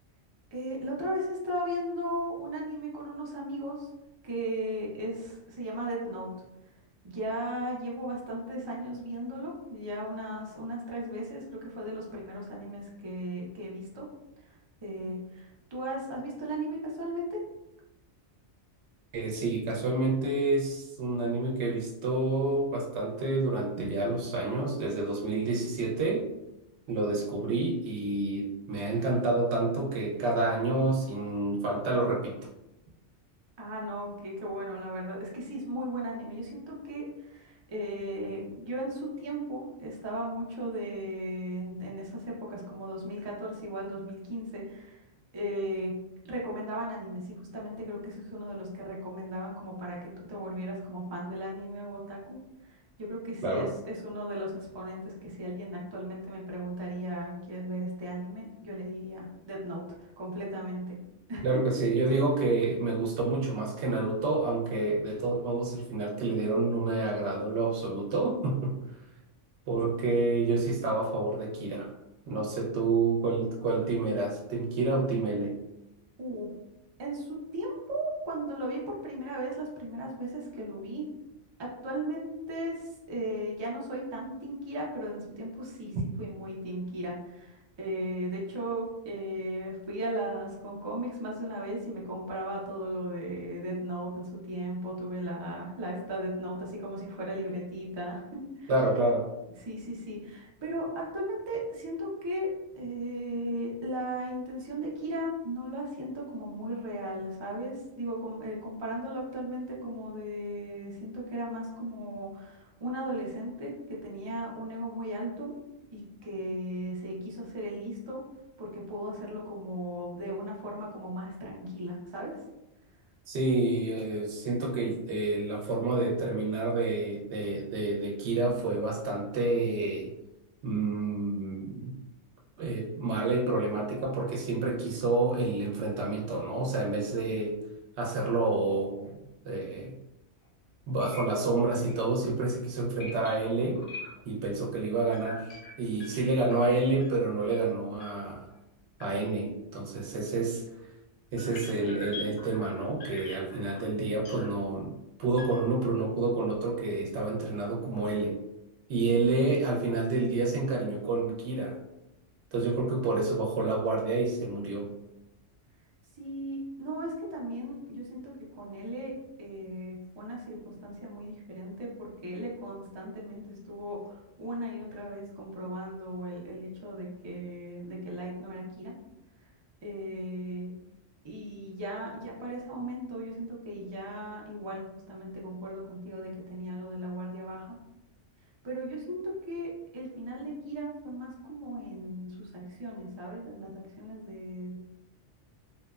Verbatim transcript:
Eh, la otra vez estaba viendo un anime con unos amigos que es, se llama Death Note. Ya llevo bastantes años viéndolo, ya unas, unas tres veces, creo que fue de los primeros animes que, que he visto. Eh, ¿Tú has, has visto el anime casualmente? Eh, sí, casualmente es un anime que he visto bastante durante ya los años, desde dos mil diecisiete lo descubrí y me ha encantado tanto que cada año sin falta lo repito. Ah, no, qué, qué bueno, la verdad. Es que sí, es muy buen anime. Yo siento que eh, yo en su tiempo estaba mucho de, en esas épocas como dos mil catorce, igual dos mil quince, eh, recomendaban animes y justamente creo que ese es uno de los que recomendaban como para que tú te volvieras como fan del anime o otaku. Yo creo que sí es, Claro. es uno de los exponentes que si alguien actualmente me preguntaría, ¿quieres ver este anime? Yo le diría Death Note, completamente. Claro que sí, yo digo que me gustó mucho más que Naruto, aunque de todos modos el final que le dieron no me agradó en lo absoluto, porque yo sí estaba a favor de Kira. No sé tú cuál, cuál team eras, ¿Team Kira o Team L? Uh, en su tiempo, cuando lo vi por primera vez, las primeras veces que lo vi, actualmente es, eh, ya no soy tan Team Kira, pero en su tiempo sí, sí fui muy Team Kira. Eh, de hecho, eh, fui a las Concomics más de una vez y me compraba todo lo de Death Note en su tiempo. Tuve la, la esta Death Note así como si fuera libretita. Claro, claro. Sí, sí, sí. Pero actualmente siento que eh, la intención de Kira no la siento como muy real, ¿sabes? Digo, com- eh, comparándolo actualmente como de, siento que era más como un adolescente que tenía un ego muy alto y que se quiso hacer el listo porque pudo hacerlo como de una forma como más tranquila, ¿sabes? Sí, eh, siento que eh, la forma de terminar de, de, de, de Kira fue bastante mm, eh, mala y problemática porque siempre quiso el enfrentamiento, ¿no? O sea, en vez de hacerlo eh, bajo las sombras y todo, siempre se quiso enfrentar a L y pensó que le iba a ganar. Y sí le ganó a L, pero no le ganó a, a N. Entonces, ese es ese es el, el, el tema, ¿no? Que al final del día, pues no pudo con uno, pero no pudo con otro que estaba entrenado como L. Y L al final del día se encariñó con Kira. Entonces yo creo que por eso bajó la guardia y se murió. Sí, no, es que también yo siento que con L eh, fue una circunstancia muy diferente porque L constantemente estuvo una y otra vez comprobando el, el hecho de que, de que Light no era Kira. Eh, y ya, ya para ese momento yo siento que ya igual justamente concuerdo contigo de que tenía lo de la guardia baja. Pero yo siento que el final de Kira fue más como en sus acciones, ¿sabes? En las acciones de,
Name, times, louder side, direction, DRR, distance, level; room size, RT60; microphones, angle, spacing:
voice 1, 0.5-3.9 4.2-6.3 7.0-14.1 14.4-17.4 33.6-45.1 45.3-45.9 46.2-61.0 61.3-61.6 76.2-76.5 77.0-81.0 81.6-98.7 99.6-102.5 102.7-115.5 115.9-118.2 118.6-122.3 166.2-169.1 169.4-178.9 179.8-180.7 181.2-187.8 188.6-194.8, right 1 dB, 40° right, -4 dB, 0.4 m, -36 dB
voice 2, 19.1-26.2 26.9-32.4 53.4-53.7 61.4-68.8 69.7-71.9 72.3-75.6 98.7-99.3 123.3-130.1 130.6-131.9 132.6-137.6 138.0-139.9 140.9-143.8 144.3-145.5 145.8-148.4 149.0-150.6 151.3-154.9 155.2-158.4 158.9-161.8 162.5-164.9, right 3 dB, 70° right, -1 dB, 0.8 m, -29 dB
sound 1, 140.4-140.5 141.0-141.2 141.5-141.6 141.9-142.0 143.0-144.3 145.1-147.2 147.5-147.7 147.9-148.1 148.4-148.6 149.0-149.1 150.0-150.1 151.3-154.5 155.3-155.9 156.3-156.6, left 4 dB, 65° left, 0.8 m, -44 dB
2.7 x 2.1 x 2.2 m, 0.92 s
omnidirectional pair, 1.2 m